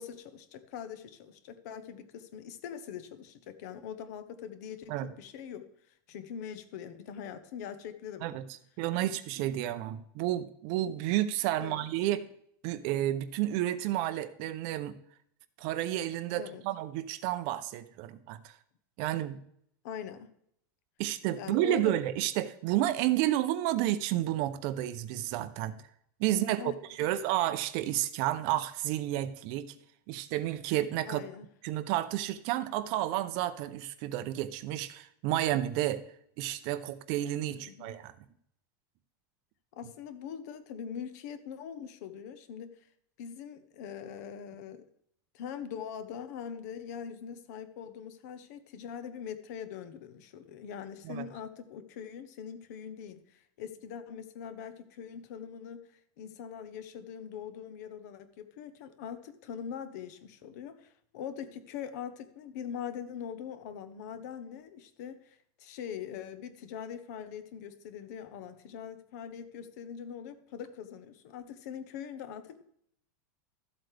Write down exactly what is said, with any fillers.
çalışacak, kardeşi çalışacak, belki bir kısmı istemese de çalışacak. Yani orada halka tabii diyecek Evet. çok bir şey yok. Çünkü mecbur, yani bir de hayatın gerçekleri var. Evet. Ve ona hiçbir şey diyemem. Bu bu büyük Evet, sermayeyi, bü- e, bütün üretim aletlerini, parayı elinde tutan evet, o güçten bahsediyorum ben. Yani aynen. işte Yani böyle orada böyle işte buna engel olunmadığı için bu noktadayız biz zaten. Biz ne evet, konuşuyoruz? Aa işte iskan, ah zilyetlik, işte mülkiyet ne kadar aynen. yükünü tartışırken Atalan zaten Üsküdar'ı geçmiş. Miami'de işte kokteylini Hı içiyor hı. yani. Aslında burada tabii mülkiyet ne olmuş oluyor? Şimdi bizim eee, hem doğada hem de yeryüzünde sahip olduğumuz her şey ticari bir metaya döndürülmüş oluyor. Yani senin Evet. artık o köyün senin köyün değil. Eskiden mesela belki köyün tanımını insanlar yaşadığım, doğduğum yer olarak yapıyorken artık tanımlar değişmiş oluyor. Oradaki köy artık ne? Bir madenin olduğu alan. Maden ne? İşte şey e, bir ticari faaliyetin gösterildiği alan. Ticari faaliyet gösterince ne oluyor? Para kazanıyorsun. Artık senin köyün de artık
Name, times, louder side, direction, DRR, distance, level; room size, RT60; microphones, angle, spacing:
voice 1, 0.0-5.7 6.1-8.4 11.6-11.9 16.3-16.6 19.8-20.3 21.4-22.0 26.5-27.1 31.0-31.5 37.5-38.0 39.7-42.8 43.2-44.8 45.3-55.8 56.2-72.6, left 8 dB, 60° left, 11 dB, 1.0 m, -42 dB
voice 2, 8.8-12.2 12.6-15.0 15.6-18.5 19.0-19.4 21.0-25.7 26.2-29.7 30.1-31.2 31.6-36.0 36.4-38.1 51.0-51.3, right 14 dB, 40° right, 13 dB, 0.6 m, -31 dB
13.5 x 7.9 x 3.4 m, 0.70 s
supercardioid pair, 170°, 10 cm